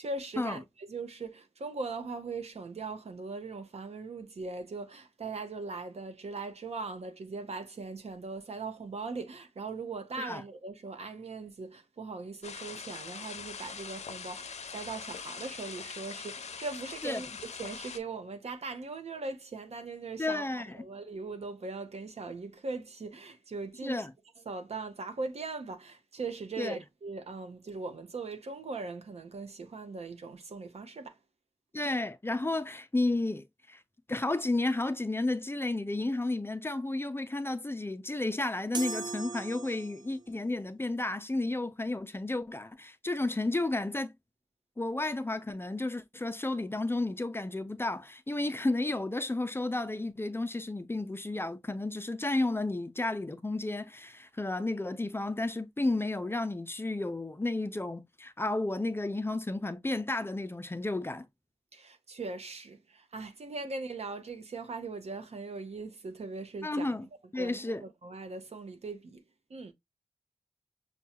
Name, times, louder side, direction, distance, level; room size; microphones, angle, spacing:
voice 1, 0.0-17.3 17.6-24.0 24.5-31.2 61.7-67.0 67.4-69.2 69.5-69.7, right 3 dB, 70° right, 0.8 m, -40 dB
sound 1, 12.4-18.0, left 6 dB, 80° left, 0.5 m, -42 dB
voice 2, 20.2-20.8 23.8-24.1 26.6-26.8 31.7-33.8 34.1-44.1 44.8-61.3 66.6-67.1 67.3-67.8, left 2 dB, 20° left, 0.4 m, -32 dB
sound 2, 38.7-40.2, right 4 dB, 40° right, 0.4 m, -38 dB
5.9 x 2.3 x 2.7 m
wide cardioid pair, 65°, 11 cm